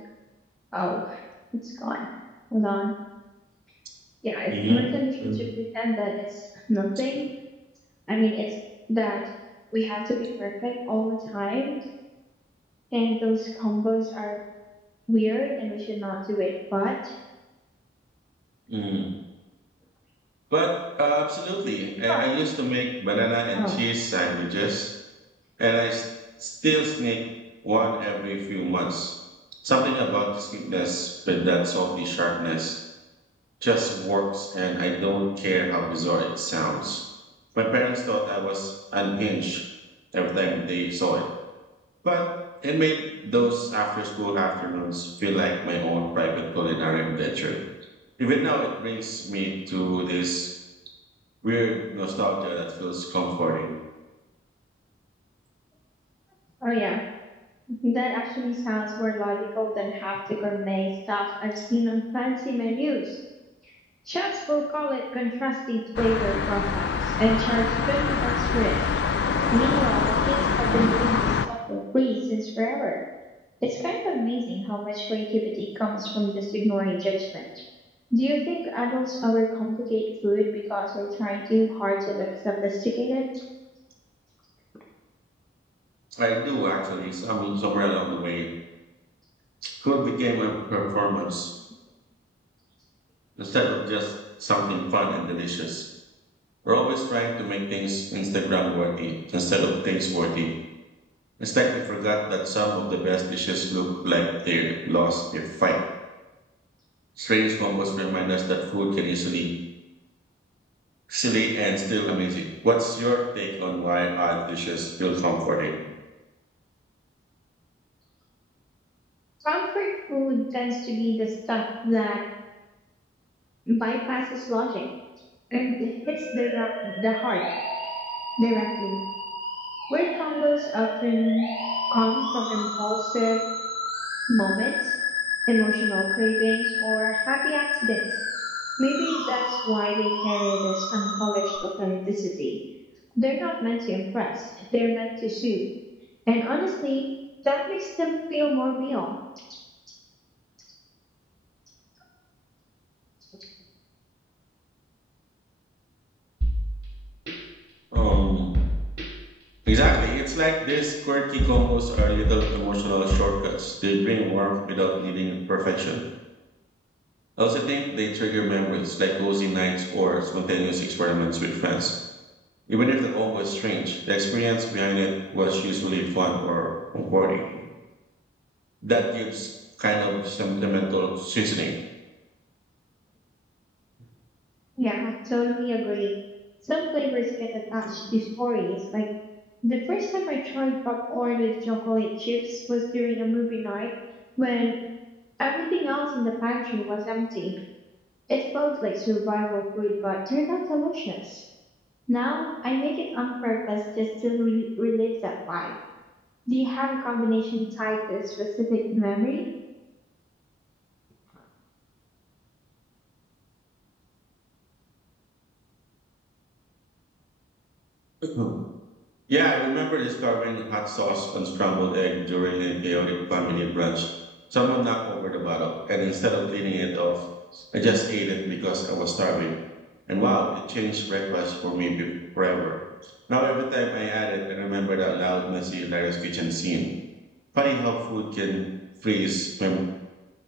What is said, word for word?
Oh, it's gone. Hold on. Yeah, it's important to pretend that it's nothing. I mean, it's that we have to be perfect all the time, and those combos are weird, and we should not do it. But Mm. But uh, absolutely, I, I used to make banana and oh, cheese sandwiches, and I s- still sneak one every few months. Something about the sweetness with that salty sharpness just works, and I don't care how bizarre it sounds. My parents thought I was unhinged every time they saw it, but it made those after school afternoons feel like my own private culinary adventure. Even now, it brings me to this weird nostalgia that feels comforting. oh yeah. That actually sounds more logical than half the gourmet stuff I've seen on fancy menus. Chefs will call it contrasting flavor profiles and charge twenty bucks for it. Meanwhile, kids have been doing this stuff for free since forever. It's kind of amazing how much creativity comes from just ignoring judgment. Do you think adults overcomplicate food because we're trying too hard to look sophisticated? I do actually. So, I mean, somewhere along the way, food became a performance instead of just something fun and delicious. We're always trying to make things Instagram worthy instead of taste worthy. It's like we forgot that some of the best dishes look like they lost their fight. Strange combos remind us that food can easily silly and still amazing. What's your take on why odd dishes feel comforting? Comfort food tends to be the stuff that bypasses logic and it hits the, the heart directly. Weird combos often come from impulsive moments, emotional cravings, or happy accidents. Maybe that's why they carry this unpolished authenticity. They're not meant to impress, they're meant to soothe. And honestly, that makes them feel more real. Um, exactly. It's like these quirky combos are little emotional shortcuts. They bring warmth without needing perfection. I also think they trigger memories like cozy nights or spontaneous experiments with friends. Even if the combo is strange, the experience behind it was usually fun or comforting. That gives kind of sentimental seasoning. Yeah, totally agree. Some flavors get attached to stories. Like the first time I tried popcorn with chocolate chips was during a movie night when everything else in the pantry was empty. It felt like survival food but turned out delicious. Now I make it on purpose just to re- relive that vibe. Do you have a combination tied to a specific memory? Yeah, I remember discovering hot sauce on scrambled egg during a chaotic family brunch. Someone knocked over the bottle, and instead of cleaning it off, I just ate it because I was starving. And wow, it changed breakfast for me be- forever. Now every time I add it, I remember that loud, messy, hilarious kitchen scene. Funny how food can freeze mem-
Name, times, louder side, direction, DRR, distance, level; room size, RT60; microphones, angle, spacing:
voice 1, 0.7-1.2 1.8-2.1 2.5-2.9 4.2-7.3 8.1-8.5 8.9-9.2 9.7-11.8 12.9-14.4 15.1-17.1 22.1-22.2 23.5-23.8 56.6-57.0 57.7-63.2 64.0-68.7 69.5-73.0 73.6-77.5 78.1-83.3 119.4-122.2 123.7-124.8 125.5-127.4 128.4-129.0 129.9-131.5 131.9-133.4 134.3-134.9 135.5-138.0 138.8-142.6 143.1-145.6 146.3-147.0 147.4-149.1 184.8-186.1 186.7-189.1 189.6-193.9 194.4-194.7 195.4-197.5 198.3-201.4 202.1-205.8 206.5-209.4, equal, 5° left, -5 dB, 0.8 m, -26 dB
voice 2, 4.5-4.9 5.2-5.4 18.7-19.1 20.5-24.9 25.6-26.1 26.4-27.2 27.6-29.1 29.6-32.8 33.6-37.0 37.5-39.6 40.1-41.3 42.0-42.3 42.6-47.6 48.2-50.5 51.4-53.8 70.6-70.9 86.1-88.5 89.6-91.5 93.4-94.1 94.4-95.8 96.6-100.6 101.4-105.8 107.2-109.5 111.1-115.8 157.9-158.6 159.7-166.0 167.4-172.0 172.7-177.7 178.8-179.5 179.8-181.8 187.8-187.9 218.3-218.6 219.3-224.1 224.5-227.2 227.5-229.6 230.1-232.8 233.0-236.9 237.5-238.7 239.0-239.8, right 2 dB, 55° right, 2 dB, 1.1 m, -25 dB
sound 1, 66.0-71.5, left 6 dB, 70° left, 0.3 m, -24 dB
sound 2, 126.0-141.6, left 4 dB, 40° left, 2.5 m, -29 dB
sound 3, 156.4-157.3 158.0-159.3 159.7-160.7 161.4-163.3, equal, 70° right, 2.6 m, -25 dB
9.2 x 5.3 x 3.8 m, 1.1 s
head